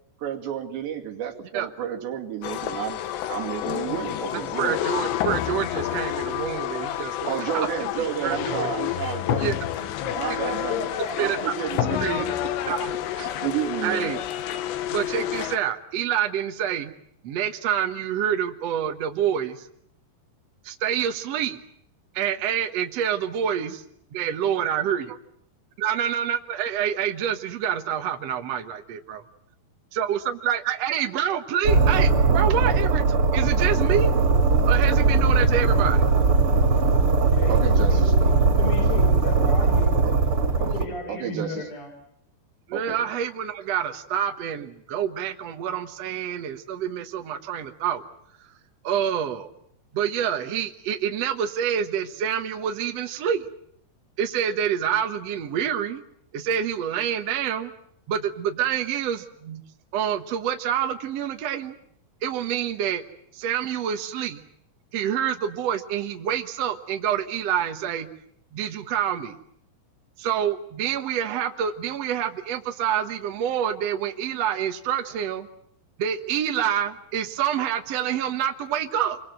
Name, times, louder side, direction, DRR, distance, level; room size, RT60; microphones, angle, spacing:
voice 1, 0.2-3.0 3.3-4.8 7.3-9.6 10.2-10.9 11.2-12.7 13.2-14.1 37.5-38.2 40.0-40.2 41.1-41.7 42.7-43.0, right 10 dB, 85° right, 2 dB, 4.6 m, -31 dB
sound 1, 2.4-15.6, left 11 dB, 90° left, 3.4 m, -29 dB
voice 2, 4.6-7.7 8.2-8.7 9.4-9.5 11.2-11.4 12.0-12.3 12.7-12.9 13.8-14.2 14.5-14.6 14.9-16.9 17.2-19.6 20.6-21.6 22.1-23.8 24.1-25.0 25.8-29.2 29.9-34.1 34.7-36.1 42.7-48.0 48.8-49.5 49.9-53.5 54.2-56.0 56.3-57.7 58.1-59.6 59.9-61.8 62.2-63.0 63.3-64.4 64.9-68.1 68.5-69.4 70.2-75.5 76.0-79.2, right 9 dB, 65° right, 5 dB, 1.6 m, -27 dB
voice 3, 9.8-11.5 37.3-40.0 40.6-41.9, left 3 dB, 60° left, 0 dB, 6.4 m, -34 dB
Espresso medium, 31.6-40.8, right 3 dB, 40° right, 2.7 m, -19 dB
27.5 x 23.5 x 7.8 m, 0.72 s
omnidirectional pair, 4.9 m